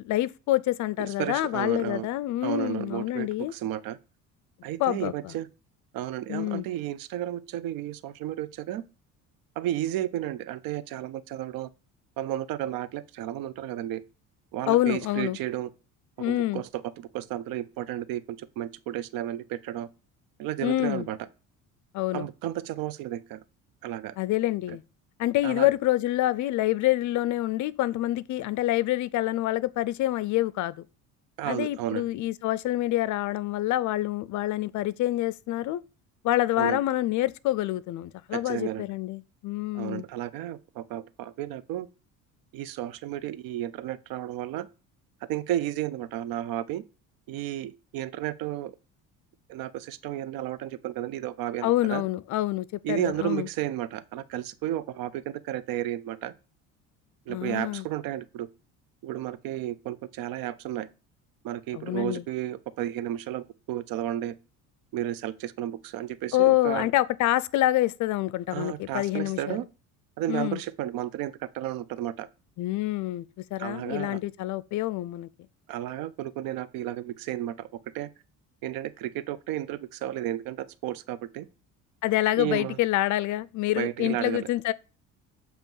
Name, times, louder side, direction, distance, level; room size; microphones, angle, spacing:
voice 1, 0.0-3.5 4.8-5.3 6.3-6.6 14.7-15.4 16.2-16.6 20.6-21.1 21.9-22.3 24.2-24.8 25.2-30.8 31.4-35.8 36.2-40.0 51.6-53.5 57.3-57.8 61.7-62.2 66.3-69.6 70.3-70.6 72.6-73.2 73.5-75.3 82.0-84.7, left 15 dB, 55° left, 0.4 m, -27 dB
voice 2, 1.2-2.1 2.4-4.0 4.6-5.5 5.9-8.8 9.6-11.7 12.2-14.0 14.5-15.7 16.2-16.7 17.0-19.9 20.4-21.2 22.1-23.4 23.8-24.1 25.4-25.7 31.4-32.0 36.6-36.8 38.3-38.8 39.7-41.9 42.5-44.7 45.3-46.8 47.3-48.7 49.5-52.0 52.8-56.3 57.3-58.5 59.0-60.9 61.4-64.3 64.9-66.9 68.5-69.7 70.2-72.3 73.6-74.2 75.7-77.7 77.9-78.1 78.6-81.5 82.4-82.8 83.7-84.5, right 13 dB, 70° right, 0.6 m, -33 dB
7.4 x 2.9 x 5.4 m
cardioid pair, 120°, 36 cm